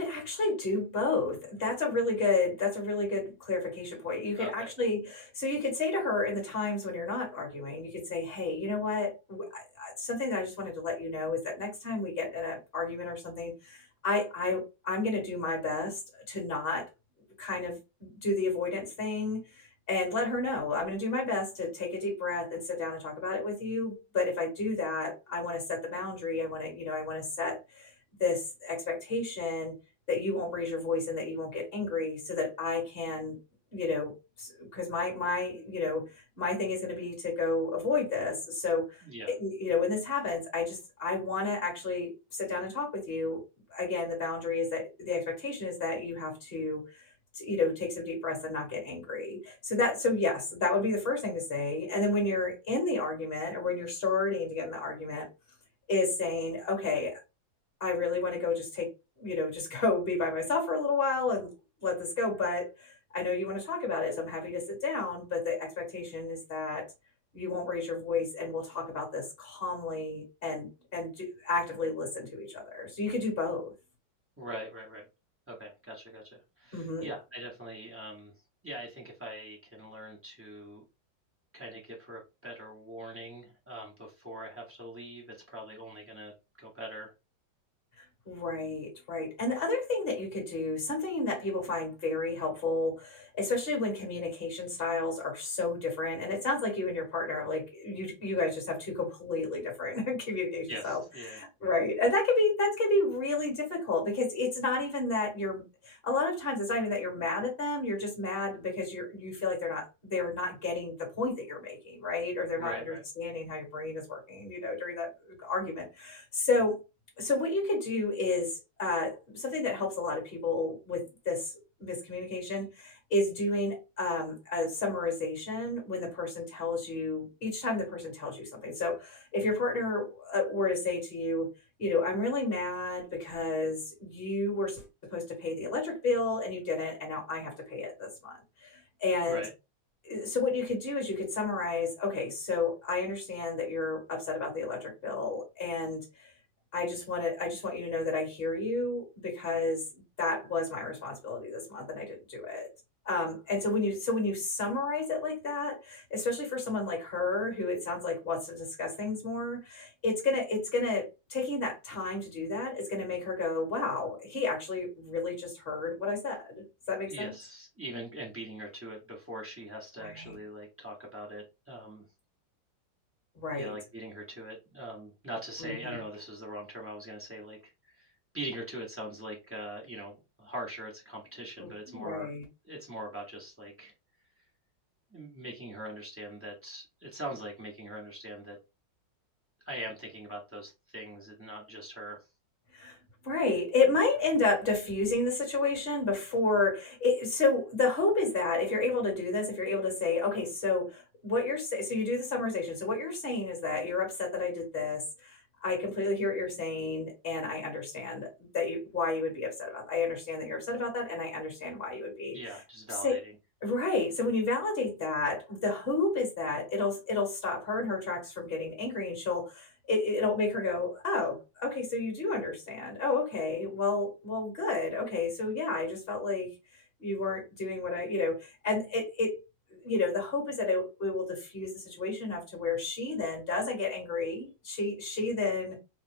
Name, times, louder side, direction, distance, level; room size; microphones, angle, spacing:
voice 1, 0.0-16.9 17.4-27.9 28.2-29.7 30.1-33.4 33.7-34.1 34.4-36.0 36.4-39.0 39.4-43.4 43.7-47.0 47.3-55.3 55.9-57.2 57.8-58.9 59.2-61.5 61.8-66.8 67.3-73.7 76.7-77.1 88.3-101.0 101.3-116.8 117.2-118.5 118.8-121.5 121.8-131.5 131.8-134.8 135.1-139.4 140.0-146.3 146.7-149.8 150.2-152.7 153.0-161.0 161.3-167.3 170.0-170.4 173.4-173.7 175.6-176.0 181.6-182.4 192.7-193.0 193.2-212.4 213.0-213.2 213.6-226.5 227.0-229.4 229.7-235.8, left 3 dB, 35° left, 1.3 m, -31 dB
voice 2, 4.4-4.7 39.0-39.3 74.4-75.1 75.5-78.3 78.6-80.8 81.5-87.1 100.7-101.4 112.6-113.1 139.3-139.5 167.1-172.0 173.5-182.3 182.6-183.9 185.1-188.6 189.7-192.2 212.3-213.3, right 1 dB, 20° right, 0.3 m, -42 dB
3.2 x 2.1 x 3.2 m
omnidirectional pair, 2.1 m